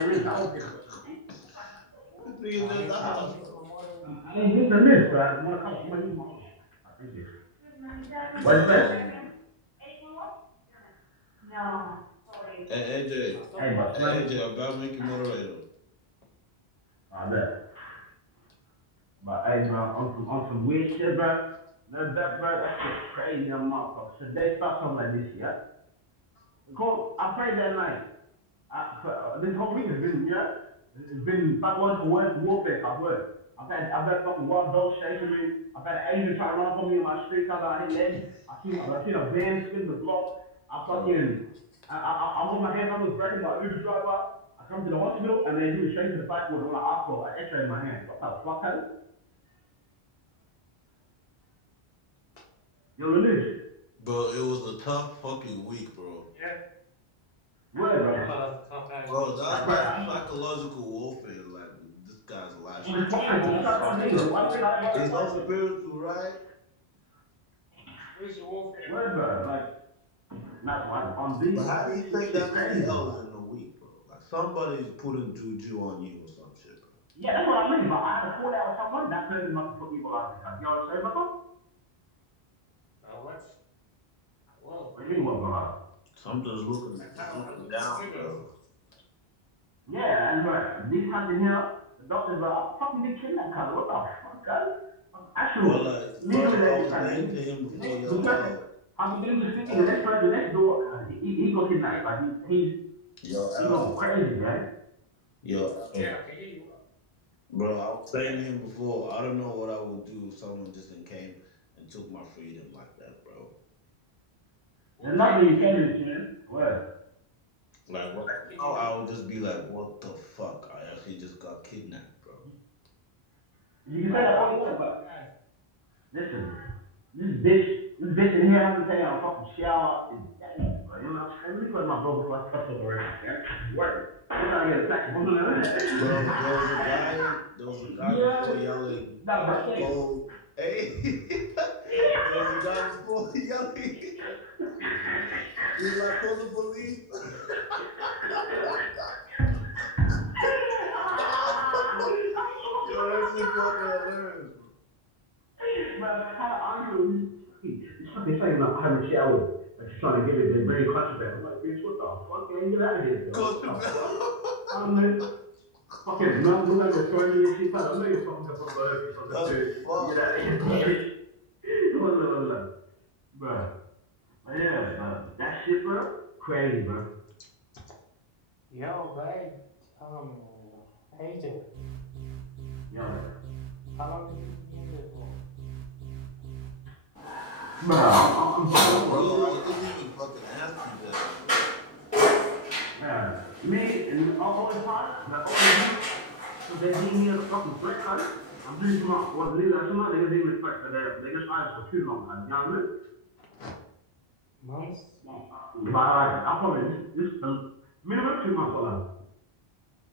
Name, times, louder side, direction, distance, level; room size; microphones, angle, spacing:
voice 1, 0.0-0.5 1.0-1.1 1.5-2.4 3.0-3.3 4.0-6.5 7.0-7.3 7.6-9.3 9.8-10.4 11.4-12.7 13.6-14.2 15.0-15.2 17.1-18.0 19.2-21.6 21.9-25.6 26.7-28.1 28.7-30.6 30.9-33.3 33.6-38.2 38.6-40.4 40.7-41.4 41.9-44.3 44.7-48.8 53.0-53.6 57.7-58.3 59.5-60.2 62.7-65.4 67.9-68.2 68.9-69.7 70.3-73.2 77.2-81.3 85.0-85.8 89.9-94.8 95.1-95.8 96.2-97.4 97.7-98.5 99.0-102.7 103.6-104.7 115.0-116.9 123.9-124.9 126.1-126.7 127.1-137.3 137.7-139.0 139.2-139.9 141.9-142.9 144.2-144.3 144.6-146.3 147.3-154.1 155.6-157.3 157.6-159.5 159.8-164.1 164.7-165.3 166.1-169.7 170.0-171.1 171.6-172.7 173.3-173.7 174.4-177.1 182.9-183.4 187.2-189.7 193.0-196.1 196.7-198.3 198.6-202.9 205.3-207.7 208.0-209.2, right 1 dB, 30° right, 0.4 m, -27 dB
voice 2, 0.6-1.0 1.3-1.8 2.2-3.6 8.3-9.2 12.7-13.4 13.9-15.6 40.9-41.2 54.0-56.2 59.1-63.1 63.8-64.2 64.9-66.4 71.5-76.7 86.2-88.4 95.6-98.6 99.7-99.9 103.2-103.9 105.4-106.1 107.5-111.3 111.8-113.5 117.9-122.4 135.6-140.2 140.6-144.1 145.8-149.1 149.8-150.5 151.2-152.1 152.8-154.7 163.3-164.8 165.9-166.0 166.7-167.0 167.4-167.8 168.6-168.8 169.3-169.5 169.8-170.2 188.8-191.6, left 2 dB, 45° left, 0.6 m, -33 dB
voice 3, 2.6-4.2 5.1-5.2 5.5-6.0 13.3-14.4 26.4-26.5 31.2-31.3 37.9-38.3 38.6-39.7 52.4-52.5 56.3-56.6 58.2-59.3 63.1-64.9 68.1-69.1 83.0-83.5 84.5-84.9 87.0-88.3 101.8-102.1 105.9-106.8 108.2-108.4 115.0-115.7 118.3-118.9 123.9-124.6 125.0-125.3 144.8-145.0 177.7-177.8 178.7-179.6 179.9-180.8 181.1-181.6 183.9-185.3 190.8-190.9 203.4-203.7 204.6-205.0, left 2 dB, 80° left, 1.0 m, -39 dB
sound 1, 181.7-186.9, right 10 dB, 85° right, 0.8 m, -40 dB
sound 2, 187.2-199.5, equal, 10° left, 0.8 m, -29 dB
2.6 x 2.3 x 2.5 m
omnidirectional pair, 1.0 m